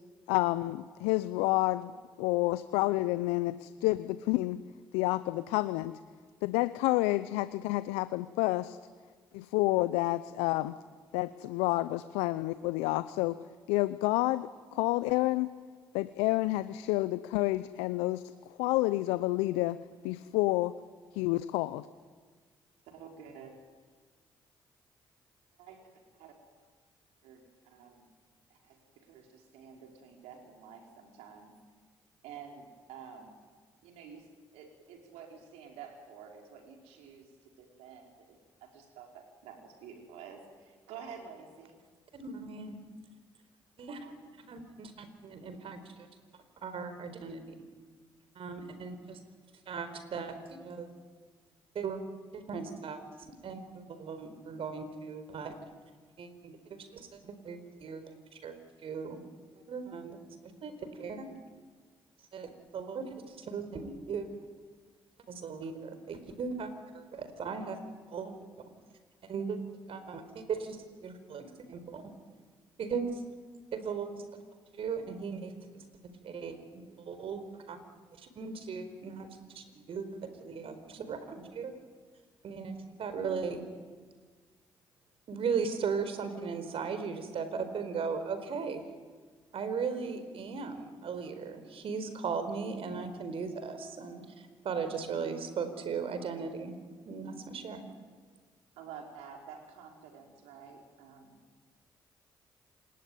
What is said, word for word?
um, his rod or sprouted and then it stood between the Ark of the Covenant, that that courage had to had to happen first before that um, that rod was planted before the ark. So, you know, God called Aaron, but Aaron had to show the courage and those qualities of a leader before he was called. Go ahead, Lindsay. Good morning. We have an impact on our identity, um, and just the fact that, you know, there were different steps and people of them were going through, but it was just a very clear picture to remember, especially to Aaron, that the Lord has chosen you as a leader. Like, you have purpose. I have called you. And uh, I think it's just a beautiful example, because if the Lord's called you and He makes it such a bold proclamation to not just you, but to the others around you, I mean, I think that really, really stirs something inside you to step up and go, okay, I really am a leader. He's called me and I can do this. And I thought it just really spoke to identity, and that's my share. I love that, that confidence, right? Um,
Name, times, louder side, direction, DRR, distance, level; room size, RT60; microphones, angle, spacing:
voice 1, 0.3-1.9 2.2-4.6 4.9-6.0 6.4-8.8 9.3-10.7 11.1-13.4 13.7-15.5 15.9-18.2 18.6-19.8 20.0-20.7 21.1-21.9, left 19 dB, 80° left, 15 dB, 0.7 m, -29 dB
voice 2, 22.9-23.5 25.6-25.8 26.1-26.7 27.2-28.1 28.5-31.5 32.2-33.3 33.8-34.3 34.5-41.8 43.9-44.3 98.8-101.4, right 6 dB, 75° right, 2 dB, 4.8 m, -50 dB
voice 3, 42.1-42.8 43.8-44.0 44.5-45.9 46.6-47.5 48.3-49.2 49.7-50.9 51.7-52.0 52.3-53.0 53.4-55.6 56.2-58.0 58.3-58.5 58.8-59.2 59.7-61.3 62.3-64.3 65.3-67.8 68.1-68.3 69.2-69.6 69.9-72.1 72.8-73.2 73.7-74.2 74.7-75.8 76.2-77.8 78.2-79.3 79.5-81.7 82.4-82.7 83.0-83.6 85.3-88.8 89.5-96.7 97.0-97.8, right 5 dB, 60° right, 10 dB, 4.4 m, -37 dB
28.0 x 19.5 x 9.5 m, 1.5 s
hypercardioid pair, 45°, 11 cm